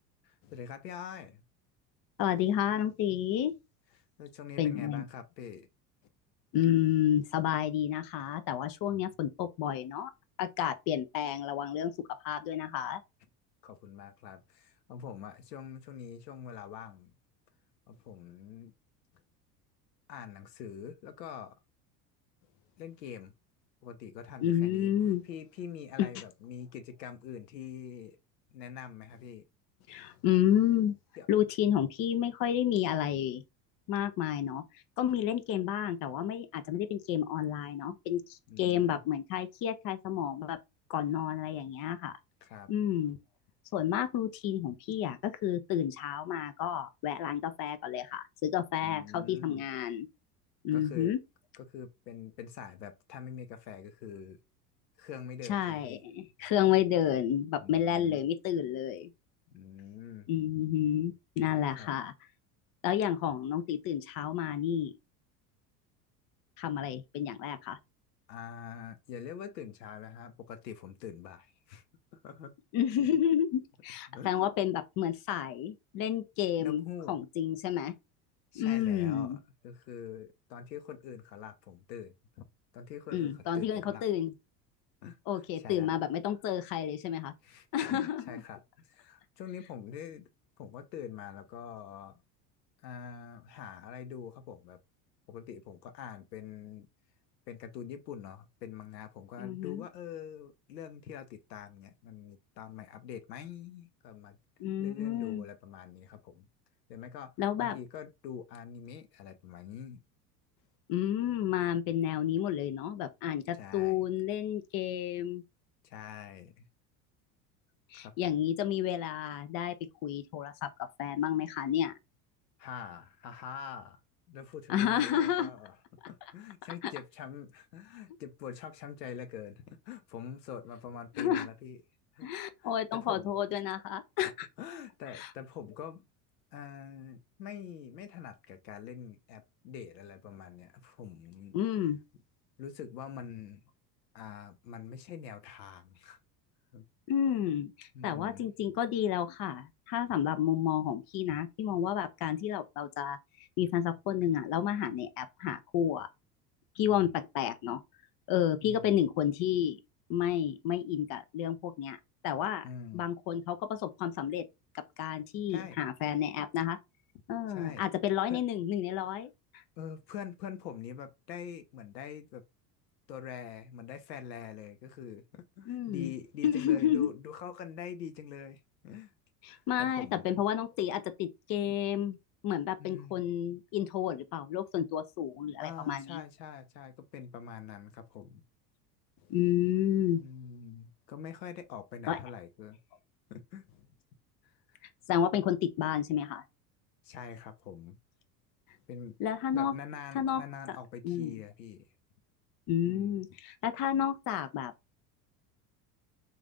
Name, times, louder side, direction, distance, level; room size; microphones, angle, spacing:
voice 1, 0.2-1.4 4.2-5.7 8.9-9.1 13.6-17.1 17.9-18.7 20.1-21.6 22.8-23.3 23.8-24.9 25.2-28.2 28.5-29.4 31.2-31.3 38.5-39.0 42.4-42.7 48.8-49.6 50.7-51.1 51.6-54.4 55.0-56.0 57.6-58.2 59.5-60.3 61.8-61.9 68.3-71.8 72.1-72.5 73.1-73.2 74.1-74.5 76.6-77.2 78.5-79.4 79.6-82.5 82.7-84.0 85.0-86.0 87.4-90.3 90.6-92.2 92.8-94.8 95.3-96.9 97.5-104.4 104.8-106.5 106.9-110.0 113.6-114.1 115.8-116.7 117.9-118.3 122.6-124.0 124.3-125.8 126.1-131.8 132.1-132.3 132.6-133.3 134.2-134.3 134.6-136.0 136.5-141.6 142.6-143.6 144.1-146.2 146.7-146.8 147.9-148.5 156.8-157.2 158.6-159.0 162.6-163.1 165.5-165.8 167.5-167.8 168.3-168.4 169.8-172.4 173.1-179.1 179.5-180.3 182.8-183.2 185.6-188.4 190.1-192.8 193.3-193.7 194.4-194.5 197.0-198.0 198.9-199.2 199.5-201.9 202.8-203.2, left 8 dB, 80° left, 0.8 m, -45 dB
voice 2, 2.2-3.5 4.6-5.0 6.5-10.1 10.4-13.0 24.4-25.2 26.0-26.1 29.9-31.0 31.3-33.4 33.9-34.6 35.0-40.6 40.9-42.1 42.7-43.2 43.7-50.1 50.6-51.2 55.5-59.1 60.3-62.1 62.8-64.9 66.6-67.8 72.7-77.9 78.6-79.4 83.1-84.3 85.3-87.3 87.7-88.4 99.4-99.9 104.6-105.4 107.4-107.8 110.9-115.4 117.9-119.7 120.0-120.7 121.0-121.9 124.7-125.5 126.8-126.9 131.2-131.5 132.2-134.5 135.1-135.3 141.5-142.0 147.1-153.2 153.6-156.1 156.8-157.8 158.3-159.8 160.1-162.0 162.2-162.6 162.9-164.5 165.0-166.8 167.3-169.3 175.7-176.1 176.4-177.1 179.4-182.2 182.4-186.2 189.3-190.2 192.1-192.2 195.1-196.4 199.2-199.7 200.1-200.4 201.0-201.3 202.7-204.7, left 11 dB, 45° left, 0.7 m, -30 dB
3.2 x 2.5 x 3.7 m
hypercardioid pair, 80°, 49 cm